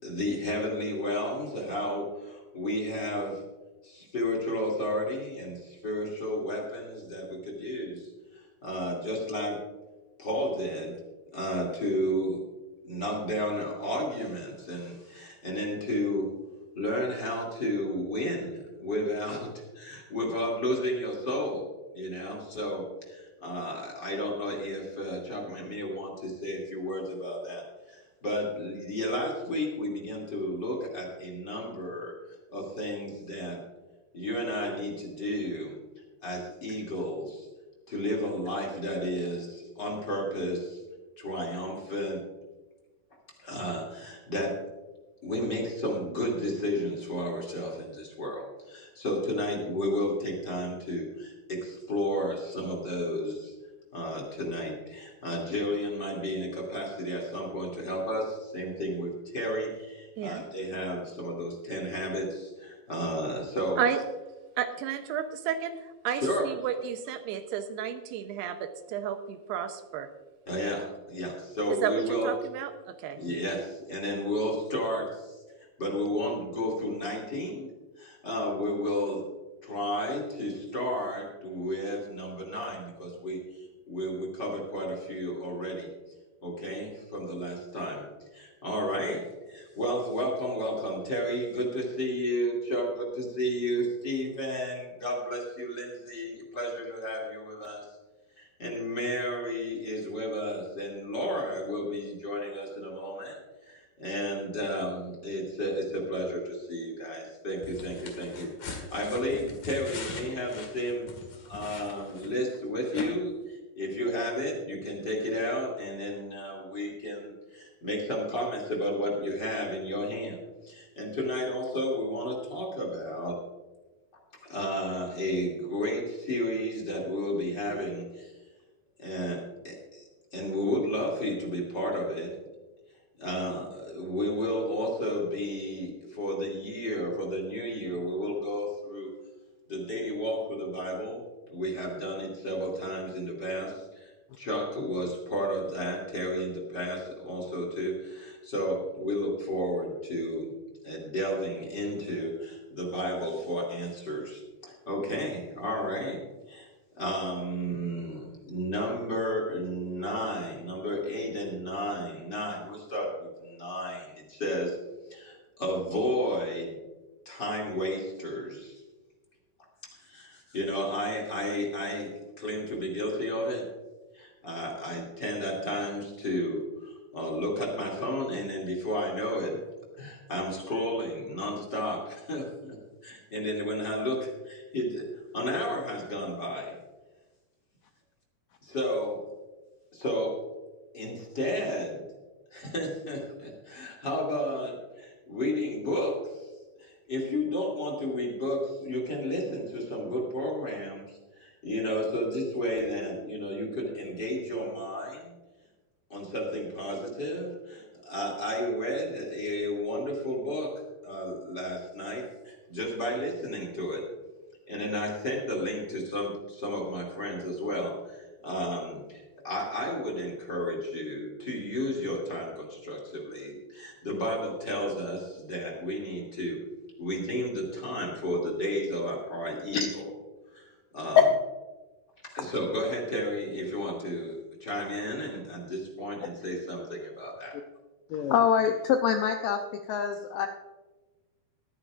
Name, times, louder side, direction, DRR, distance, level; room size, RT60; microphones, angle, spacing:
voice 1, 0.0-3.4 3.8-9.6 10.2-11.0 11.3-12.4 12.8-16.3 16.7-21.7 21.9-33.6 34.1-35.8 36.2-37.5 37.9-40.8 41.2-42.2 43.4-44.7 45.2-53.5 53.9-63.8 66.1-66.5 70.5-72.3 73.1-75.4 75.8-77.7 78.0-79.2 79.6-85.9 86.4-88.0 88.3-97.9 98.4-103.4 103.7-111.1 111.5-123.4 124.4-128.3 129.0-130.0 130.3-132.3 133.2-139.1 139.7-141.2 141.5-144.1 144.4-150.5 150.8-156.7 157.0-164.8 165.1-166.8 167.2-168.8 170.0-173.7 174.1-179.6 180.0-186.8 188.6-189.2 189.9-190.4 190.9-192.0 192.5-196.5 196.8-205.3 206.1-210.7 211.0-214.0 214.7-226.6 227.0-230.0 230.5-231.2 232.2-237.6, equal, 30° left, -2 dB, 2.7 m, -32 dB
voice 2, 64.6-70.1 71.7-73.2, right 9 dB, 85° right, 8 dB, 2.9 m, -32 dB
sound 1, 107.6-112.6 112.9-113.1, left 4 dB, 60° left, 3.1 m, -41 dB
voice 3, 238.1-239.6 239.9-240.5, left 8 dB, 80° left, 5 dB, 2.0 m, -24 dB
23.0 x 9.5 x 2.5 m, 1.2 s
omnidirectional pair, 4.6 m